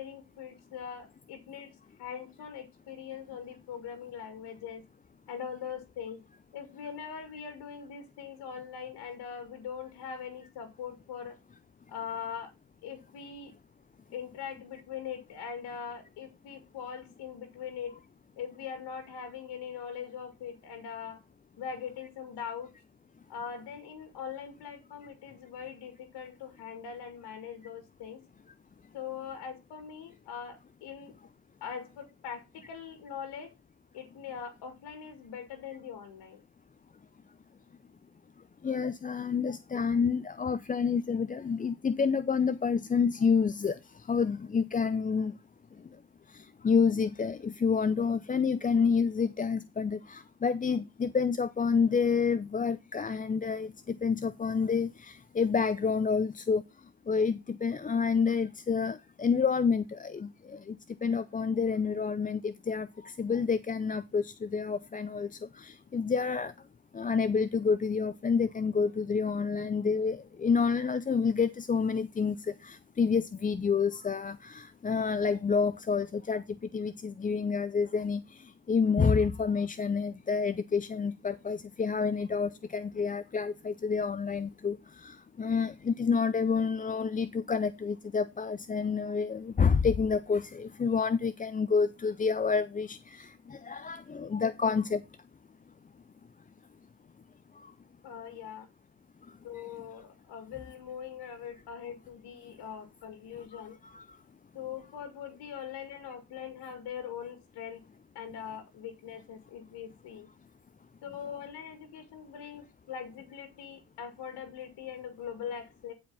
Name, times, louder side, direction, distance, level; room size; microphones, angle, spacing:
voice 1, 0.0-1.7 2.0-4.8 5.3-6.2 6.5-11.4 11.9-12.5 12.8-13.5 14.1-18.0 18.4-21.2 21.6-22.7 23.3-28.2 28.9-31.1 31.6-33.5 33.9-36.4 98.0-98.7 99.4-103.8 104.5-107.8 108.1-110.3 111.0-115.9, left 7 dB, 70° left, 2.2 m, -41 dB
voice 2, 38.6-43.8 44.1-45.3 46.3-56.6 57.1-66.5 66.9-95.0 103.5-103.6 103.9-104.1, left 5 dB, 20° left, 0.6 m, -29 dB
10.5 x 4.8 x 5.5 m
supercardioid pair, 80°, 40 cm